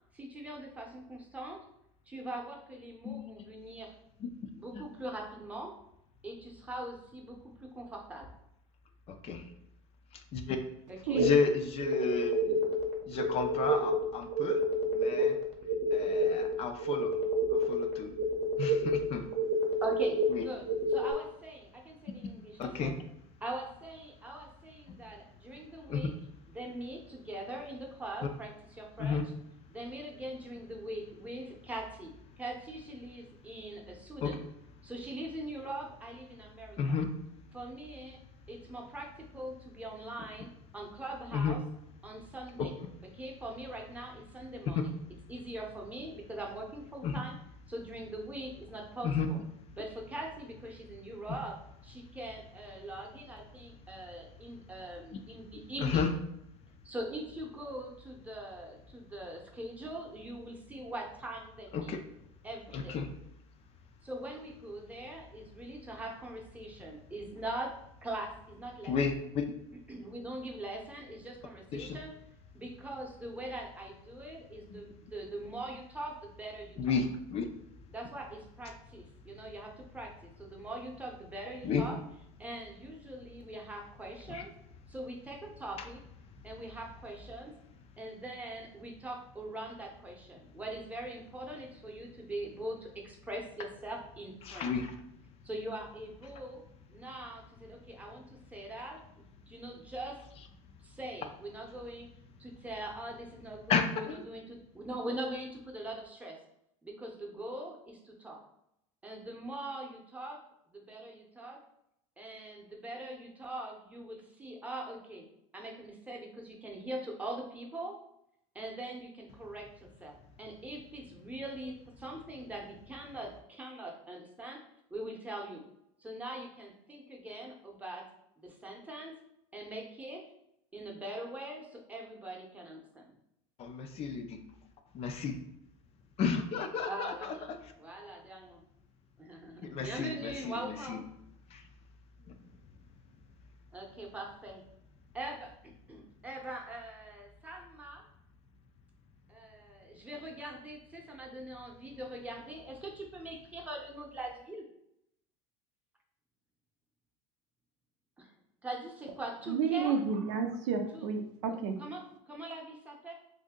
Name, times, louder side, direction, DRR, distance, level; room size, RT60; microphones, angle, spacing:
voice 1, 0.1-1.6 2.1-3.9 4.5-5.7 6.2-8.3 10.9-11.3 19.8-20.6 20.9-22.9 23.4-26.1 26.5-29.2 29.7-34.4 34.8-37.0 37.5-38.2 38.5-41.6 42.0-42.7 43.1-44.9 45.3-47.3 47.7-49.4 49.8-51.5 51.8-56.1 56.8-62.0 62.4-63.0 64.0-67.7 68.0-69.0 69.9-72.1 72.5-76.9 77.9-82.0 82.4-84.5 84.9-86.0 86.4-87.5 88.0-94.7 95.4-96.6 96.9-99.0 99.5-100.2 100.8-102.1 102.4-106.4 106.8-108.4 109.0-110.4 110.7-111.6 112.2-115.3 115.5-118.0 118.5-124.6 124.9-125.6 126.0-128.0 128.4-129.1 129.5-130.2 130.7-133.1 136.9-137.5 137.8-138.6 139.2-141.1 143.7-144.6 145.1-145.5 145.9-148.0 149.3-154.7 158.2-158.3 158.6-160.0 160.9-161.1 161.8-163.1, right 1 dB, 10° right, 0 dB, 0.7 m, -42 dB
voice 2, 9.1-9.4 10.3-10.6 11.2-12.7 13.1-14.6 14.9-15.4 15.9-17.2 17.5-18.1 18.6-19.3 20.3-20.4 22.6-22.9 25.9-26.0 29.0-29.2 34.2-34.3 36.8-37.1 41.3-41.5 47.0-47.2 49.0-49.3 55.8-56.1 61.7-62.0 62.7-63.1 68.8-69.5 71.7-72.0 74.7-74.8 76.8-77.5 81.6-81.9 84.3-84.4 94.4-94.9 103.7-104.2 133.6-134.4 134.9-135.4 136.2-137.6 139.7-141.0 141.5-141.6, left 6 dB, 40° left, 7 dB, 0.4 m, -32 dB
sound 1, 11.1-21.1, equal, 40° right, 0.7 m, -30 dB
voice 3, 159.5-161.8, right 5 dB, 80° right, 5 dB, 0.5 m, -31 dB
2.7 x 2.6 x 3.6 m, 0.77 s
supercardioid pair, 105°, 15 cm